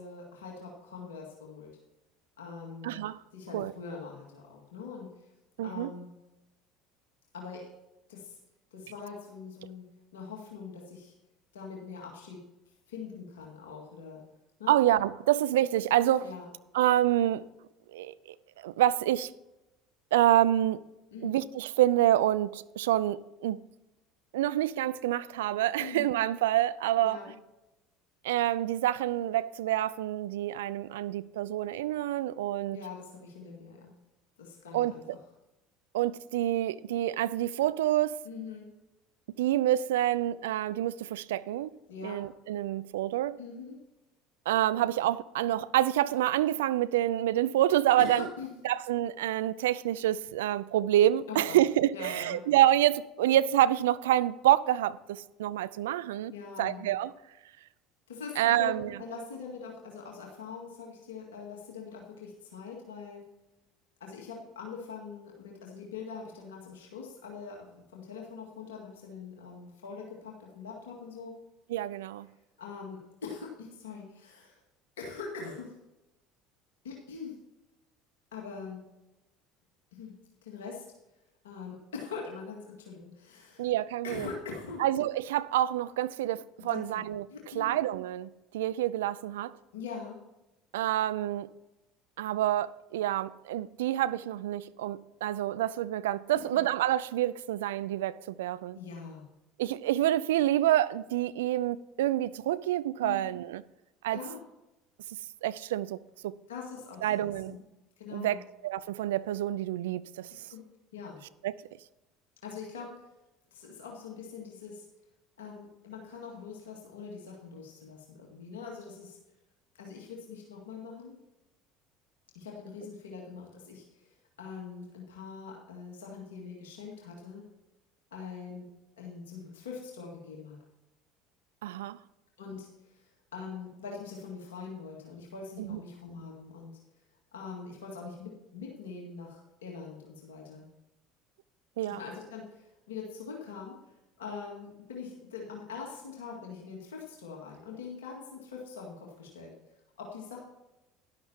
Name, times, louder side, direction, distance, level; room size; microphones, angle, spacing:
voice 1, 0.0-1.8 2.4-3.0 3.3-5.3 5.6-6.2 7.3-7.7 8.1-8.4 8.7-11.1 11.5-12.5 12.9-14.2 14.6-14.7 16.2-16.4 21.1-21.4 25.8-26.1 27.0-27.3 32.7-34.0 34.4-35.2 38.2-38.7 41.9-42.2 43.4-43.8 48.0-48.6 51.3-51.6 51.9-52.4 56.3-56.9 58.1-58.7 59.0-63.2 64.0-71.3 72.6-74.6 75.0-75.8 76.8-77.4 78.3-78.9 79.9-80.2 80.4-80.9 81.4-83.7 84.0-84.9 86.7-87.0 87.3-87.8 89.7-90.2 96.5-96.6 98.8-99.2 103.0-103.2 104.1-104.4 106.5-107.6 108.0-108.4 110.5-110.6 110.9-111.2 112.4-113.0 113.5-114.9 115.4-119.2 119.7-121.2 122.3-127.4 128.1-130.6 132.4-136.8 137.3-140.7 141.9-143.8 144.2-149.5 150.0-150.4, left 5 dB, 80° left, 1.9 m, -43 dB
voice 2, 2.8-3.2 3.5-3.7 5.6-5.9 14.7-16.3 16.7-17.4 17.9-18.1 18.6-19.3 20.1-20.8 21.2-23.6 24.3-27.2 28.2-32.8 34.7-34.9 35.9-38.2 39.4-41.8 42.0-43.4 44.5-48.2 48.6-56.3 56.6-57.1 58.4-58.9 71.7-72.3 83.6-84.3 84.8-87.3 87.5-89.5 90.7-91.5 92.2-98.8 99.6-103.6 104.0-104.2 105.4-106.4 107.0-107.6 108.1-110.3 111.4-111.5 131.6-132.0 135.6-135.8 141.8-142.0, right 13 dB, 75° right, 0.4 m, -27 dB
12.5 x 11.0 x 2.9 m
hypercardioid pair, 70°, 0 cm